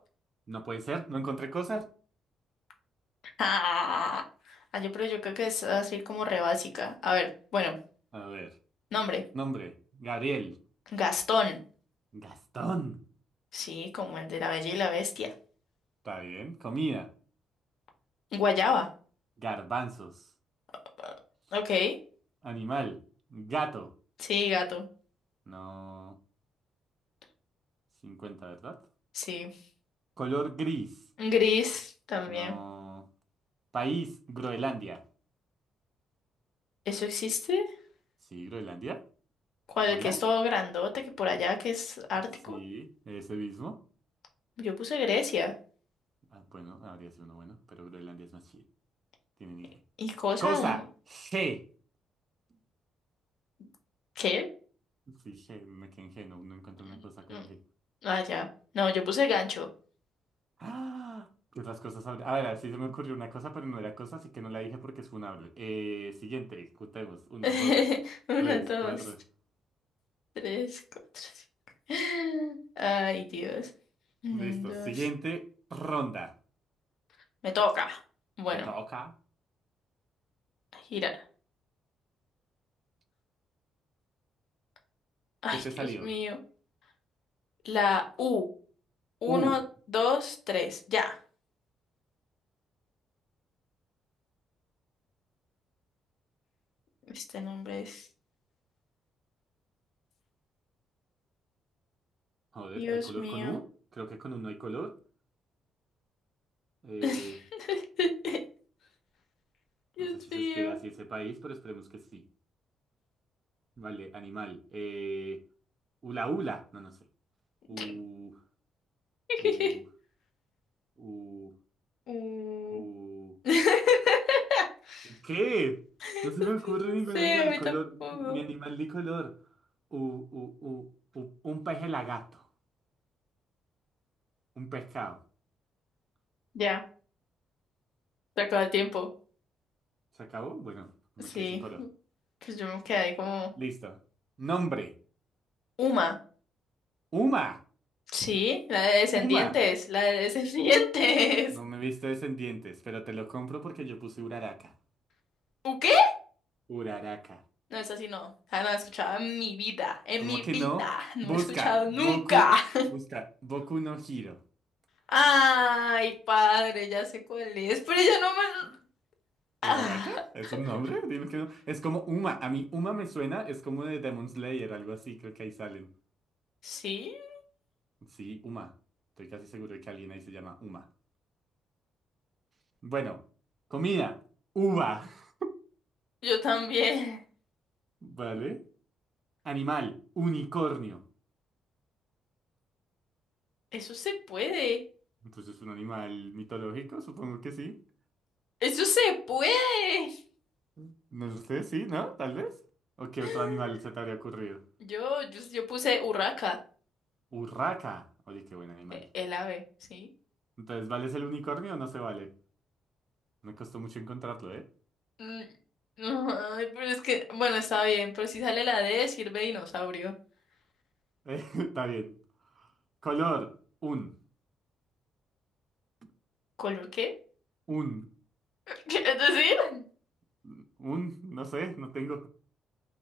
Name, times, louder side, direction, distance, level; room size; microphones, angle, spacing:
voice 1, 0.5-1.9 8.1-8.5 9.3-10.6 12.1-13.0 16.0-17.1 19.4-20.2 22.4-23.0 23.3-23.9 25.5-26.1 28.0-28.8 30.2-30.9 32.3-33.1 33.7-35.0 38.3-39.0 39.9-40.2 42.5-43.8 46.3-48.6 49.4-49.7 50.4-50.8 51.1-51.6 55.3-57.6 60.6-61.3 61.5-67.8 68.4-69.2 74.3-75.4 75.7-76.3 78.5-79.1 85.5-86.1 89.3-89.6 102.5-103.7 103.9-104.9 106.8-107.3 110.0-112.2 113.8-115.4 116.0-116.9 117.7-118.3 119.4-119.8 121.0-121.5 122.7-123.3 125.1-125.8 126.2-129.3 129.9-130.9 131.1-132.4 134.6-135.2 140.2-140.9 141.2-141.8 143.6-144.0 144.4-144.9 147.1-147.6 149.1-149.6 151.5-154.7 156.7-157.4 160.2-160.9 161.2-162.5 162.9-164.4 169.6-175.9 178.2-178.7 179.2-180.8 182.8-183.2 183.7-184.2 184.5-185.6 188.0-188.6 189.4-191.0 195.2-197.8 200.8-202.6 203.0-204.6 207.3-209.1 210.6-212.3 213.4-214.7 221.3-222.1 222.6-222.7 223.0-223.5 223.8-224.1 227.7-228.1 230.4-232.3, right 3 dB, 40° right, 0.4 m, -35 dB
voice 2, 3.4-4.2 4.5-7.7 8.9-9.2 10.9-11.6 13.5-15.3 18.3-18.9 21.5-22.0 24.2-24.9 29.1-29.5 31.2-32.5 36.9-37.7 39.8-42.6 44.6-45.5 50.0-50.8 54.2-54.5 56.9-57.0 57.3-57.5 58.0-58.5 58.7-59.7 67.4-69.0 70.4-70.8 71.1-71.3 71.9-73.7 74.2-74.9 77.4-78.0 78.4-78.7 80.7-81.2 85.4-86.4 87.6-88.5 89.2-89.6 89.9-91.2 97.1-98.1 102.8-103.5 107.0-108.4 110.0-110.8 117.8-117.9 119.3-119.8 122.1-122.8 123.4-125.2 126.0-127.7 128.0-128.4 136.5-136.8 138.4-139.1 141.2-141.9 142.4-143.5 145.8-146.1 148.1-151.5 155.6-156.1 157.7-162.8 165.1-168.7 169.6-170.6 176.6-177.4 186.2-187.2 193.7-194.8 198.6-200.2 203.2-203.7 204.9-206.6 208.9-209.6 209.9-210.1 215.2-215.5 216.0-220.1 226.6-227.1 228.7-229.8, left 5 dB, 70° left, 0.5 m, -28 dB
2.6 x 2.0 x 2.8 m
cardioid pair, 90°, 0 cm